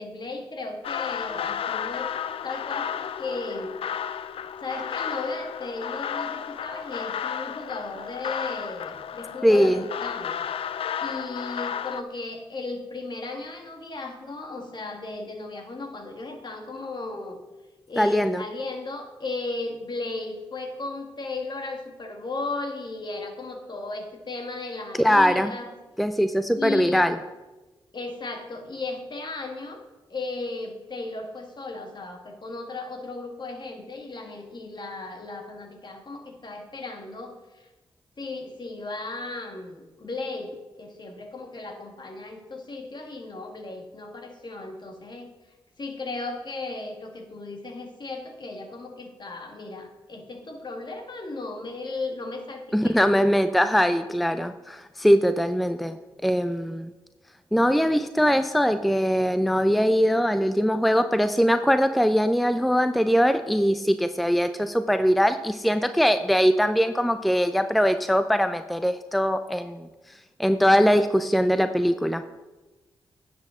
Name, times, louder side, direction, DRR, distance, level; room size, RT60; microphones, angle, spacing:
voice 1, 0.0-2.1 2.4-3.7 4.6-10.4 11.0-17.4 17.9-25.7 26.5-27.1 27.9-29.8 30.1-37.7 38.2-40.5 40.8-45.3 45.8-53.3, left 3 dB, 50° left, 3 dB, 1.7 m, -35 dB
sound 1, 0.8-12.0, left 8 dB, 70° left, 0.4 m, -33 dB
voice 2, 9.4-9.8 18.0-18.4 25.0-25.5 26.0-27.2 52.7-56.0 56.2-56.9 57.5-69.9 70.4-72.2, equal, ahead, 10 dB, 0.5 m, -21 dB
10.5 x 7.7 x 3.7 m, 1.1 s
supercardioid pair, 45°, 10 cm